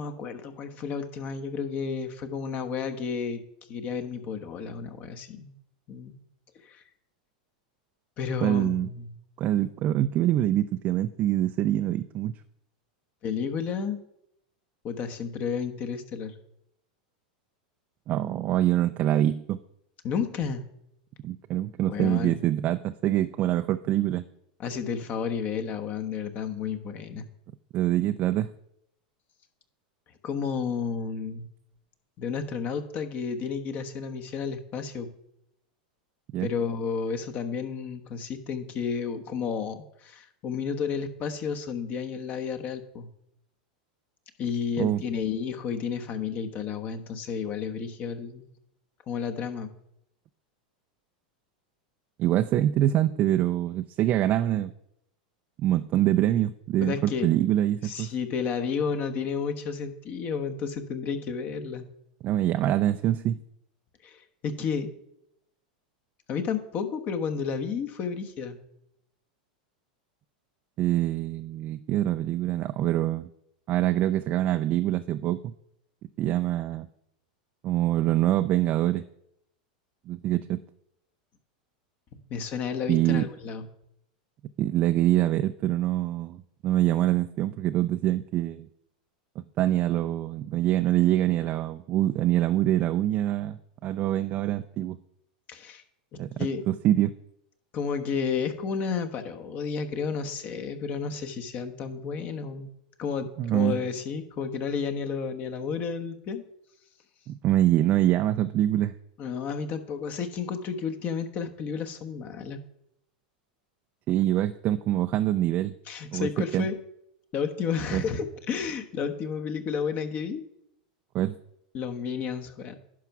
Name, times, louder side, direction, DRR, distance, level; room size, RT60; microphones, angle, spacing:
voice 1, 0.0-3.4 3.7-5.5 5.9-6.2 6.6-6.8 8.2-9.1 13.2-14.0 14.8-16.3 20.0-20.6 21.9-22.4 24.6-27.2 30.2-31.5 32.2-35.1 36.4-43.1 44.4-48.5 49.1-49.7 56.8-57.3 57.8-61.9 64.0-64.9 66.3-68.6 82.3-83.7 95.5-95.8 96.1-96.6 97.7-102.7 103.0-106.4 109.2-112.6 115.9-116.8 117.3-120.4 121.7-122.7, left 6 dB, 40° left, 7 dB, 1.2 m, -31 dB
voice 2, 8.4-8.9 9.4-12.3 18.1-19.6 21.2-24.3 27.7-28.5 36.3-36.5 44.8-45.0 52.2-54.7 55.6-58.1 62.2-63.4 70.8-73.3 73.7-75.5 76.2-76.9 77.6-79.0 80.1-80.6 82.9-83.3 84.6-88.7 89.6-93.6 93.8-95.0 96.2-97.1 103.4-103.8 107.3-108.9 114.1-115.7 116.1-116.7 117.9-118.0 121.1-121.4, right 13 dB, 40° right, 9 dB, 0.4 m, -25 dB
11.0 x 4.6 x 5.9 m, 0.76 s
hypercardioid pair, 115°, 4 cm